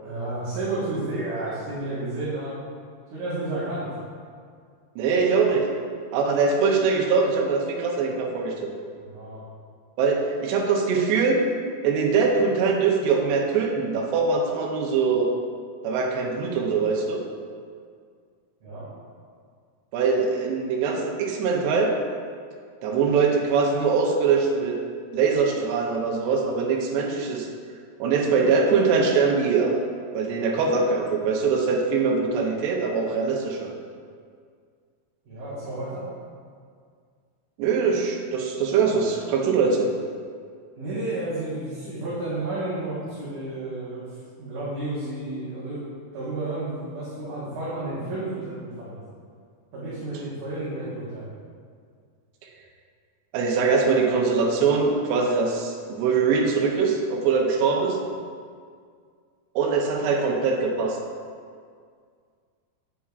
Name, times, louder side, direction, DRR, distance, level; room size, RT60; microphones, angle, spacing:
voice 1, 0.0-2.6 3.1-3.9 9.0-9.4 18.6-18.9 35.3-36.1 40.8-49.0 49.7-51.3, right 2 dB, 60° right, -11 dB, 2.5 m, -31 dB
voice 2, 5.0-5.7 6.1-8.7 10.0-11.4 11.8-15.3 15.8-17.2 19.9-22.0 22.8-24.8 25.1-27.5 28.0-29.8 30.1-33.7 37.6-39.9 53.3-58.0 59.6-61.0, right 5 dB, 85° right, 1 dB, 2.9 m, -22 dB
8.4 x 6.8 x 2.4 m, 2.1 s
omnidirectional pair, 4.7 m